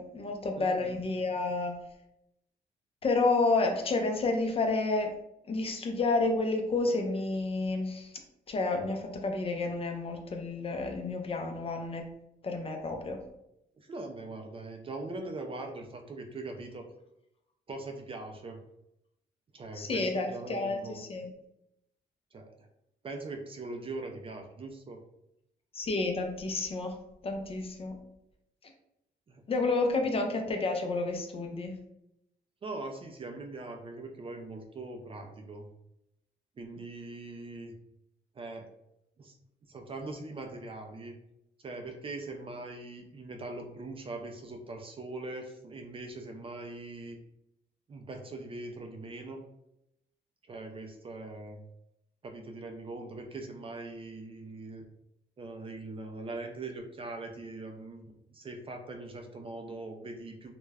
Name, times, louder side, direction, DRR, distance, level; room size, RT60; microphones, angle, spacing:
voice 1, 0.0-1.8 3.0-5.1 5.5-8.1 8.5-12.0 12.4-13.2 19.8-21.3 25.7-26.9 27.2-28.0 29.5-31.8, left 3 dB, 35° left, 3 dB, 0.4 m, -30 dB
voice 2, 0.6-1.0 13.8-16.9 17.7-18.6 19.5-21.0 22.3-22.7 23.0-25.0 29.3-29.4 32.6-35.7 36.6-37.8 38.3-38.7 39.2-39.4 39.6-41.1 41.6-47.2 47.9-49.4 50.5-51.6 52.2-54.8 55.4-60.5, right 2 dB, 30° right, 4 dB, 0.3 m, -41 dB
2.2 x 2.1 x 3.2 m, 0.82 s
cardioid pair, 115°, 17 cm